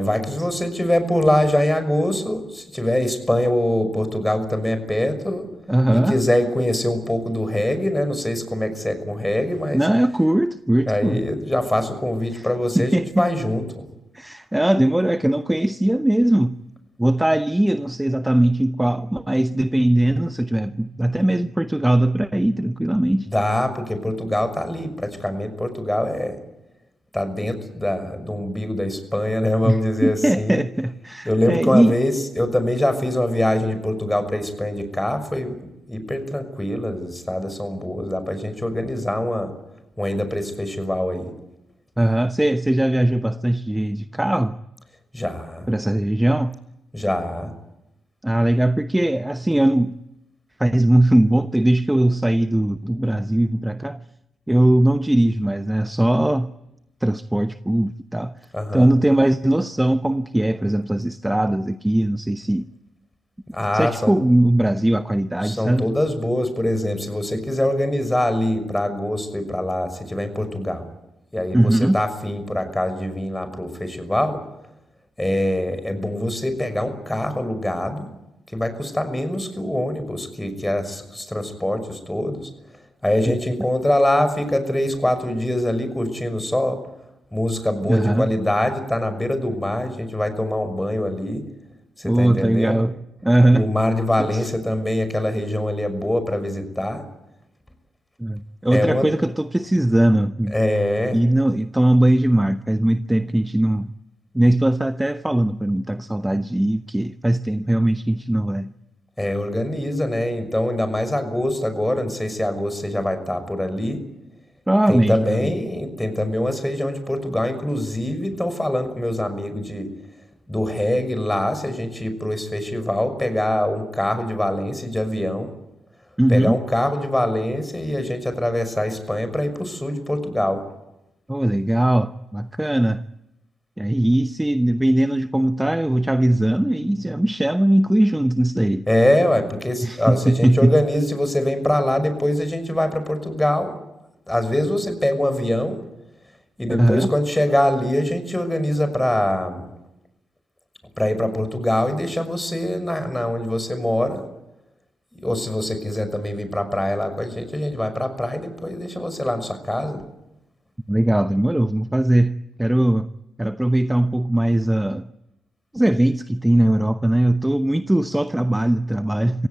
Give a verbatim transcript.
Vai que se você estiver por lá já em agosto, se tiver Espanha ou Portugal, que também é perto, uhum. e quiser conhecer um pouco do reggae, né? Não sei se como é que você é com reggae, mas... Não, eu curto, curto. Aí curto. Já faço o convite para você, a gente vai junto. Ah, demorou, é que eu não conhecia mesmo. Vou estar ali, eu não sei exatamente em qual, mas dependendo, se eu tiver... Até mesmo Portugal dá para ir tranquilamente. Dá, porque Portugal tá ali, praticamente Portugal é... Tá dentro da, do umbigo da Espanha, né? Vamos dizer assim. Eu lembro que uma vez, eu também já fiz uma viagem de Portugal para a Espanha de carro, foi hiper tranquila, as estradas são boas, dá pra gente organizar uma, uma ida para esse festival aí. Uhum. Você, você já viajou bastante de, de carro? Já. Para essa região? Já. Ah, legal, porque assim, eu não, faz um bom tempo, desde que eu saí do, do Brasil e vim para cá, eu não dirijo mais, né? Só... transporte público e tal. Uhum. Então eu não tenho mais noção como que é, por exemplo, as estradas aqui, eu não sei se... Ah, se é tipo são... no Brasil, a qualidade, São sabe? Todas boas, por exemplo, se você quiser organizar ali para agosto e para lá, se estiver em Portugal, e aí uhum. você tá afim, por acaso, de vir lá pro festival, é, é bom você pegar um carro alugado, que vai custar menos que o ônibus, que, que as, os transportes todos. Aí a gente encontra lá, fica três, quatro dias ali curtindo só música boa uhum. de qualidade, tá na beira do mar, a gente vai tomar um banho ali, você tá uh, entendendo? Uhum. O Mar de Valência também, aquela região ali é boa para visitar. Outra é uma... coisa que eu tô precisando, é... e, não, e tomar um banho de mar, faz muito tempo que a gente não... Minha esposa tá até falando para mim, tá com saudade de ir, porque faz tempo realmente que a gente não vai. É, organiza, né? Então, ainda mais agosto agora, não sei se agosto você já vai estar por ali. Tem também, tem também umas regiões de Portugal, inclusive, estão falando com meus amigos de, do reggae lá, se a gente ir para esse festival, pegar um carro de Valência de avião, uhum. pegar um carro de Valência e a gente atravessar a Espanha para ir para o sul de Portugal. Oh, legal, bacana. E aí, se dependendo de como tá, eu vou te avisando e você me chama e me inclui junto nisso daí. É, ué, porque se, ó, se a gente organiza, se você vem para lá, depois a gente vai para Portugal. Às vezes você pega um avião e depois, uhum. quando chegar ali, a gente organiza para para ir para Portugal e deixar você na, na onde você mora. Ou se você quiser também vir para a praia lá com a gente, a gente vai para a praia e depois deixa você lá na sua casa. Legal, demorou, vamos fazer. Quero... Quero aproveitar um pouco mais uh, os eventos que tem na Europa, né? Eu tô muito só trabalho, trabalho.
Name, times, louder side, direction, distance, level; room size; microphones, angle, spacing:
voice 1, 0.0-5.5 5.9-9.8 10.9-13.8 23.3-26.4 27.1-30.6 31.2-35.6 35.8-39.5 40.0-41.3 45.1-45.7 46.9-47.5 58.5-58.9 63.5-64.1 65.4-70.9 71.3-74.4 75.2-78.1 78.5-82.5 83.0-86.8 87.3-91.4 92.0-92.8 93.5-97.0 98.7-99.1 100.5-101.2 109.2-114.0 114.9-119.9 120.5-125.5 126.3-130.6 138.9-143.7 144.3-145.8 146.6-149.7 151.0-154.3 155.1-160.0, left 1 dB, 10° left, 6.1 m, -23 dB
voice 2, 5.7-6.2 9.7-11.2 12.3-12.4 12.7-13.3 14.1-16.6 17.0-23.3 29.6-32.0 42.0-44.6 45.7-46.6 48.2-50.0 50.6-54.1 54.5-56.5 57.0-58.3 58.7-62.6 63.7-65.9 71.5-72.0 87.9-88.3 92.0-93.0 93.2-93.6 94.2-94.5 98.2-100.6 101.1-103.9 104.3-108.7 114.7-115.5 126.2-126.6 131.3-133.1 133.8-138.9 139.8-140.8 146.7-147.1 160.9-163.1 163.4-165.1 165.7-169.5, right 1 dB, 10° right, 0.9 m, -20 dB
26.0 x 16.5 x 9.3 m
hypercardioid pair, 40°, 0 cm